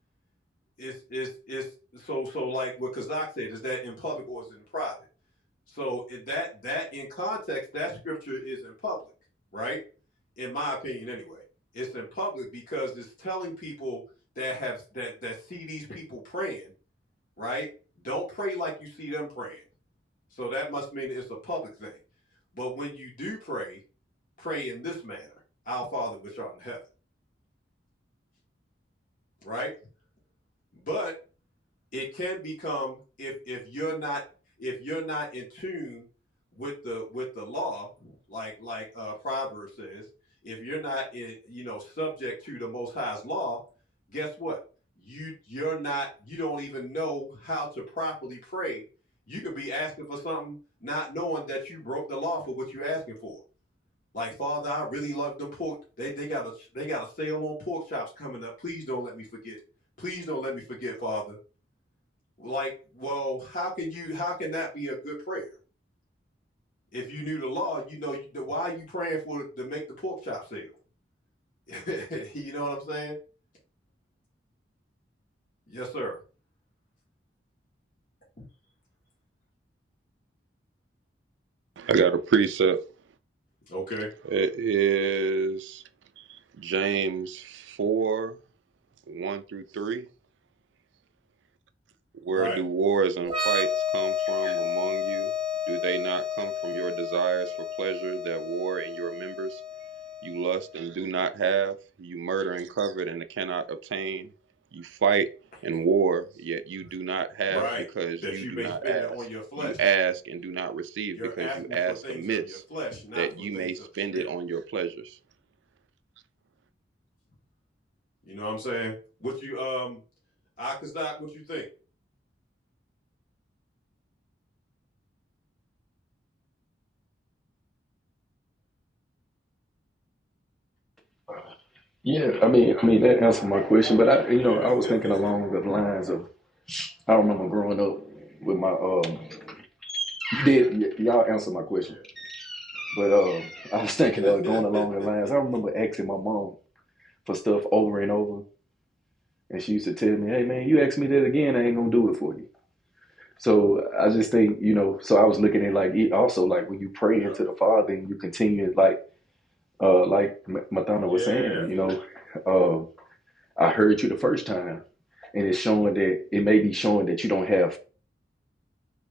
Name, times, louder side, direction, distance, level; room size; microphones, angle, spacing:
voice 1, 0.8-4.9 5.7-9.0 9.5-9.8 10.4-11.4 11.7-14.0 14.4-16.7 17.4-17.7 18.0-19.6 20.4-22.0 22.5-23.8 24.4-25.3 25.7-26.8 29.4-29.7 30.7-31.1 31.9-34.2 34.6-36.0 36.5-40.0 40.4-43.6 44.1-44.6 45.0-48.8 49.3-50.6 50.8-53.4 54.1-59.6 60.0-61.4 62.4-65.4 66.9-70.7 71.7-73.2 75.7-76.1 78.4-78.5 83.7-84.1 92.3-92.6 94.2-94.5 107.5-107.8 108.2-109.9 111.1-113.9 114.1-114.3 118.3-118.9 119.2-120.0 120.6-121.6 134.4-135.3 141.7-142.0 144.2-144.8 145.2-145.6 157.2-157.4 161.1-161.7, equal, 50° left, 1.3 m, -33 dB
voice 2, 81.8-82.8 84.3-85.8 86.6-88.4 89.1-90.1 92.2-95.3 95.7-99.6 100.2-104.3 104.7-105.3 105.6-107.7 108.0-109.2 109.6-112.6 113.2-115.1, right 6 dB, 80° right, 0.4 m, -28 dB
sound 1, 93.2-100.8, left 7 dB, 30° right, 0.8 m, -31 dB
voice 3, 132.0-136.3 136.7-146.5 147.3-148.4 149.5-152.4 153.4-159.0 159.8-162.9 163.6-164.8 165.3-167.8, equal, ahead, 0.5 m, -23 dB
3.2 x 2.6 x 3.2 m
head